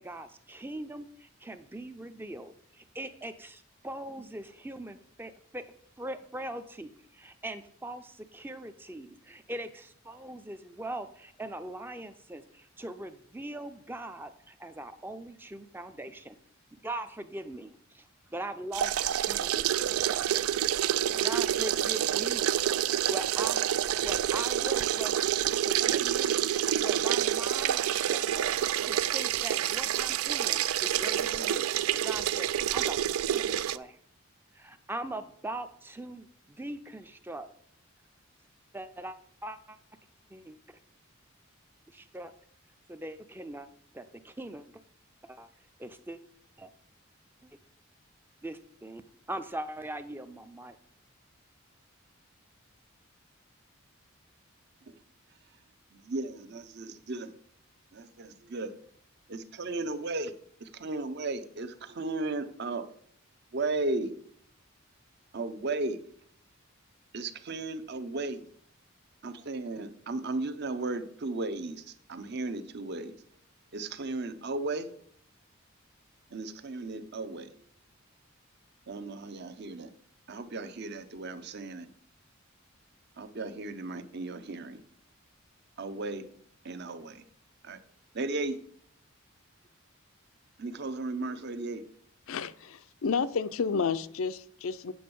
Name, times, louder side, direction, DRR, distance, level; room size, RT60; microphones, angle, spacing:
voice 1, 0.0-16.4 16.8-20.6 21.2-22.6 23.1-26.4 26.8-28.4 28.8-34.0 34.5-37.5 38.7-39.2 39.4-39.8 40.3-40.8 41.9-42.3 42.9-43.7 43.9-44.8 45.3-45.5 45.8-46.2 46.6-46.7 47.4-47.6 48.4-49.0 49.3-50.8, right 1 dB, 10° right, 10 dB, 0.4 m, -41 dB
sound 1, 18.7-33.8, right 10 dB, 90° right, 0.4 m, -28 dB
voice 2, 55.9-57.3 57.9-58.8 59.3-60.3 60.6-62.8 63.5-64.1 65.3-66.0 67.1-68.4 69.2-73.1 73.7-74.9 76.3-77.5 78.9-79.9 80.3-81.9 83.2-84.8 85.8-86.3 86.6-87.2 87.6-87.8 88.1-88.6 90.6-91.8, right 2 dB, 50° right, 10 dB, 0.7 m, -35 dB
voice 3, 92.3-94.9, left 5 dB, 75° left, 14 dB, 0.5 m, -31 dB
8.6 x 6.8 x 5.3 m, 0.64 s
head